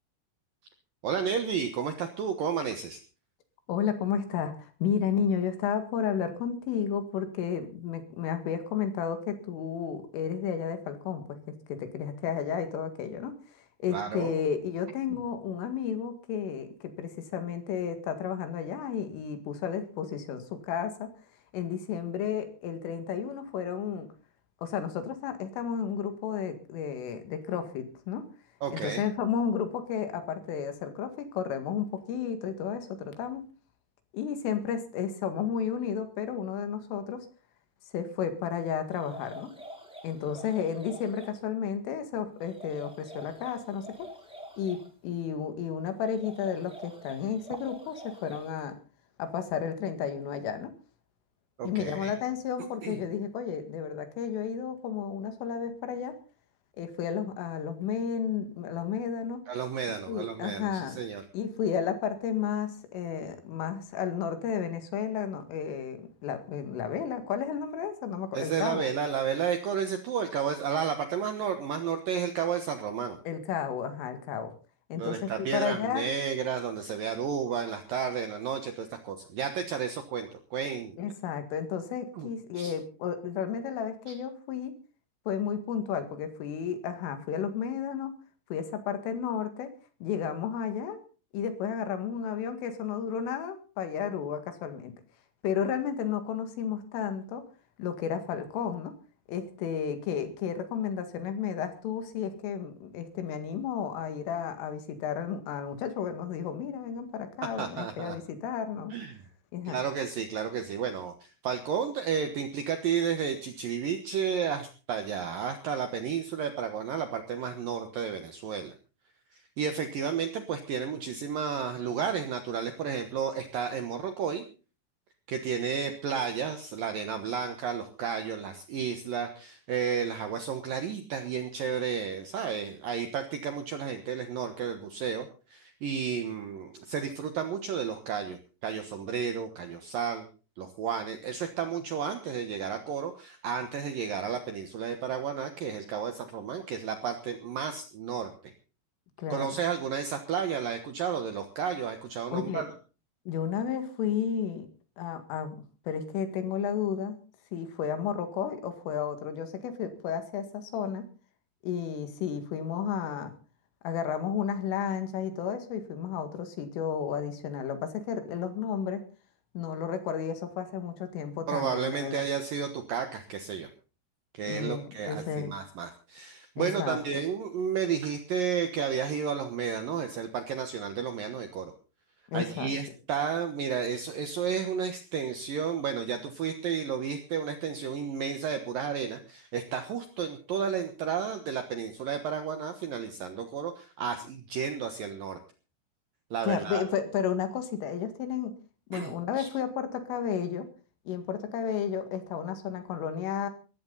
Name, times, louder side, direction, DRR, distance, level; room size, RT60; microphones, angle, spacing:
voice 1, 1.0-3.0 13.9-14.4 28.6-29.0 51.6-52.1 52.8-52.9 59.5-61.2 68.3-73.2 75.0-81.0 82.2-82.3 82.5-82.7 107.6-108.2 108.9-109.2 109.6-118.7 119.3-124.5 125.3-140.3 140.6-148.5 149.3-152.7 171.5-173.7 174.3-181.7 182.3-195.4 196.3-196.8 198.9-199.5, right 7 dB, 75° right, 8 dB, 2.1 m, -32 dB
voice 2, 3.7-13.3 13.8-21.1 21.5-24.1 24.6-28.3 28.7-33.5 34.1-37.3 37.9-39.5 40.0-44.1 44.6-48.8 49.2-50.7 51.6-56.2 56.8-59.4 60.1-61.0 61.3-68.9 73.3-74.5 74.9-76.1 81.0-84.8 85.3-88.2 88.5-89.7 90.0-91.0 91.3-94.9 95.4-97.5 97.8-98.9 99.3-108.9 109.5-109.8 149.2-149.6 152.3-152.6 153.3-154.7 155.0-155.6 155.9-157.2 157.5-161.1 161.6-163.3 163.8-169.0 169.5-172.2 174.5-175.5 176.6-177.0 182.3-182.7 196.4-198.5 198.9-200.7 201.1-203.5, left 8 dB, 80° left, 9 dB, 4.5 m, -32 dB
sound 1, 38.9-41.4 42.4-44.9 46.0-48.6, equal, ahead, 4.7 m, -47 dB
19.0 x 15.0 x 4.0 m, 0.36 s
omnidirectional pair, 5.8 m